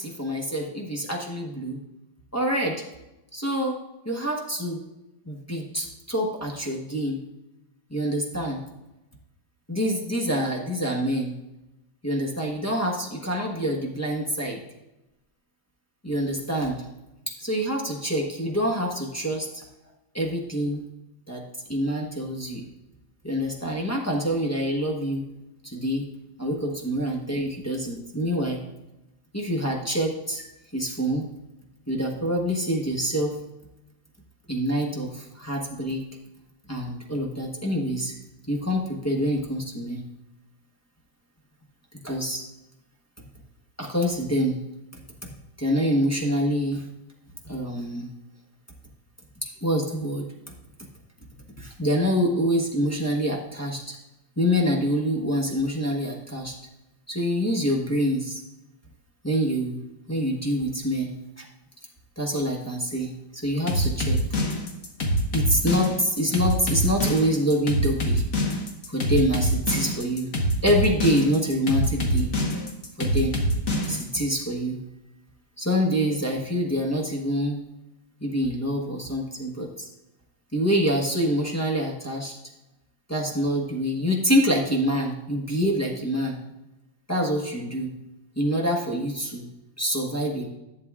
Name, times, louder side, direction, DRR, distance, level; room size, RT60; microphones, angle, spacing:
voice 1, 0.0-1.8 2.3-2.8 3.3-3.8 4.0-4.8 5.3-7.2 7.9-8.6 9.7-11.3 12.0-14.6 16.0-16.8 17.3-19.6 20.1-20.9 21.3-21.4 21.7-22.6 23.2-25.2 25.6-26.1 26.4-28.6 29.3-30.4 30.7-31.3 31.9-33.4 34.5-36.0 36.7-38.1 38.5-40.0 42.0-42.4 43.8-44.6 45.2-45.3 45.6-46.8 47.4-48.1 49.4-50.2 51.6-54.0 54.4-56.5 57.1-58.4 59.2-59.8 60.1-61.1 61.4-61.5 62.2-64.2 65.3-68.2 68.9-70.3 70.6-72.7 73.0-73.3 73.8-74.8 75.6-77.6 78.2-79.9 80.5-82.4 83.1-86.3 87.1-87.9 88.4-89.4 89.8-90.5, equal, 10° left, -2 dB, 0.9 m, -26 dB
sound 1, 63.7-74.2, equal, 50° left, 1.6 m, -24 dB
11.5 x 8.0 x 2.4 m, 0.95 s
omnidirectional pair, 1.9 m